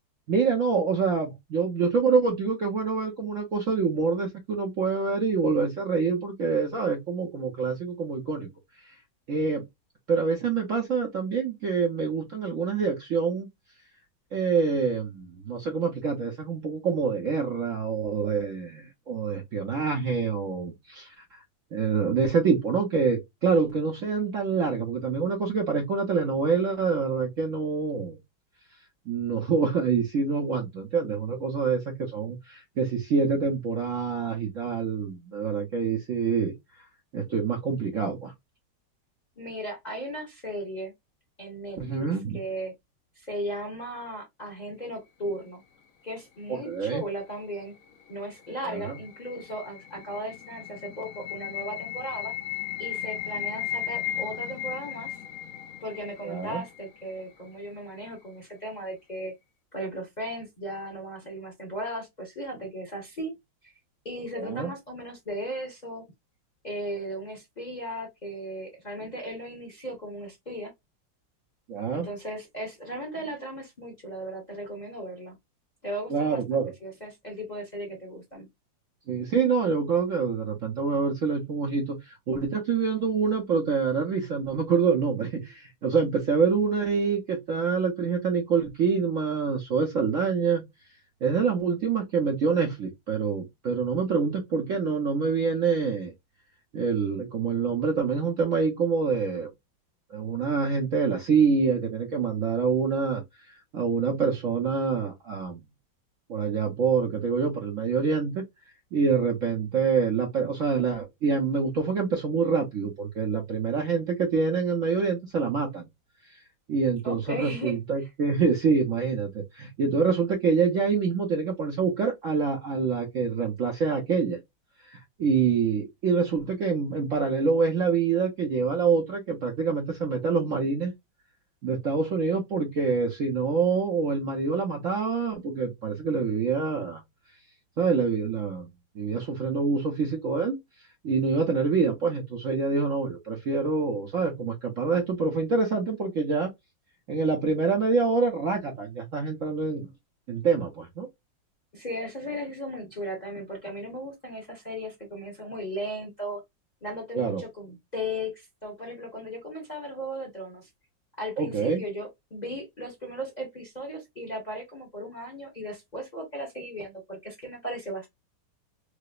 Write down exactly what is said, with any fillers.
Mira, no, o sea, yo, yo estoy de acuerdo contigo que es bueno ver como una cosa de humor de esas que uno puede ver y volverse a reír porque, ¿sabes? Como, como clásico, como icónico. Eh, pero a veces me pasa también que me gustan algunas de acción, eh, no sé cómo explicarte, esas un poco como de guerra o de, o de espionaje o eh, de ese tipo, ¿no? Que, claro, que no sean tan largas, porque también una cosa que parezca una telenovela, de verdad que no, no, ahí sí no aguanto, ¿entiendes? Una cosa de esas que son, que si siete temporadas y tal, de verdad que ahí sí estoy más complicado, pues. Mira, hay una serie en Netflix Ujú. que se llama Agente Nocturno, que es Ok, muy chula también, no es larga, ya, incluso a- acaba de estrenarse hace poco una nueva temporada y se planea sacar otra temporada más, porque me ya, comentaste que cómo yo me manejo con ese tema de que, por ejemplo, Friends ya no van a salir más temporadas, pues fíjate que es así y se trata ya, más o menos de eso, eh, de un espía que realmente él lo inició como un espía. ya, Entonces, es, realmente la trama es muy chula, de verdad, te recomiendo verla. Te va a gustar claro, bastante claro. si ese es el tipo de serie que te gustan. Sí, sí, no, yo creo que de repente voy a ver si le echo un ojito. Ahorita estoy viendo una, pero te dará risa, no me acuerdo del nombre. O sea, empecé a ver una ahí que está la actriz esta Nicole Kidman, Zoe Saldaña. Es de las últimas que metió Netflix, pero, pero no me preguntes por qué, no, no me viene el, como el nombre, también es un tema ahí como de, de una agente de la C I A que tiene que mandar a una, a una persona por allá por, ¿qué te digo yo? Por el Medio Oriente, y de repente, la, pe- o sea, la, y a mí me gustó fue que empezó muy rápido, porque la primera gente que tienen en el Medio Oriente se la matan. Y Ok. entonces resulta que, sí, imagínate. Y entonces resulta que ella ya ahí mismo tiene que ponerse a buscar a la, a la que reemplace a aquella. Y, y resulta que en, en paralelo ves la vida que lleva la otra, que prácticamente se mete a los marines de Estados Unidos, porque si no, o el marido la mataba, porque parece que le vivía, ¿sabes? La, vi- la- vivía sufriendo abuso físico de él y no iba a tener vida, pues entonces ella dijo, no, yo prefiero, ¿sabes? Como escapar de esto, pero fue interesante porque ya en la primera media hora, rácata, ya estás entrando en, en tema, pues, ¿no? Sí, esa serie sí son muy chula también, porque a mí no me gustan esas series que comienzan muy lento, dándote Claro, mucho contexto. Por ejemplo, cuando yo comencé a ver Juego de Tronos, al ok, principio yo vi los primeros episodios y la paré como por un año y después como que la seguí viendo, porque es que me pareció bastante.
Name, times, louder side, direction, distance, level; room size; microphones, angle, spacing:
voice 1, 0.3-8.5 9.3-9.6 10.1-13.5 14.3-21.2 21.7-28.2 29.1-36.5 37.1-38.3 41.8-42.4 46.5-47.0 48.6-49.0 56.2-56.6 64.4-64.7 71.7-72.1 76.1-76.7 79.1-90.7 91.2-96.1 96.7-99.5 100.1-103.2 103.7-105.6 106.3-108.4 108.9-115.9 116.7-124.4 124.9-130.9 131.6-137.0 137.8-138.7 139.0-140.6 141.0-146.5 147.1-149.9 150.3-151.1 157.1-157.4 161.4-161.8, right 5 dB, 60° right, 0.9 m, -26 dB
voice 2, 39.4-40.9 41.4-42.1 42.3-42.7 43.2-45.6 46.0-47.7 48.1-52.3 52.8-55.1 55.8-59.3 59.7-63.3 63.6-63.7 64.0-66.0 66.6-70.7 71.9-75.4 75.8-78.5 117.0-117.8 151.7-156.4 156.8-160.7 161.2-168.1, equal, 30° left, 0.8 m, -36 dB
sound 1, 48.1-57.1, left 11 dB, 90° left, 0.7 m, -36 dB
4.7 x 2.0 x 2.3 m
omnidirectional pair, 2.1 m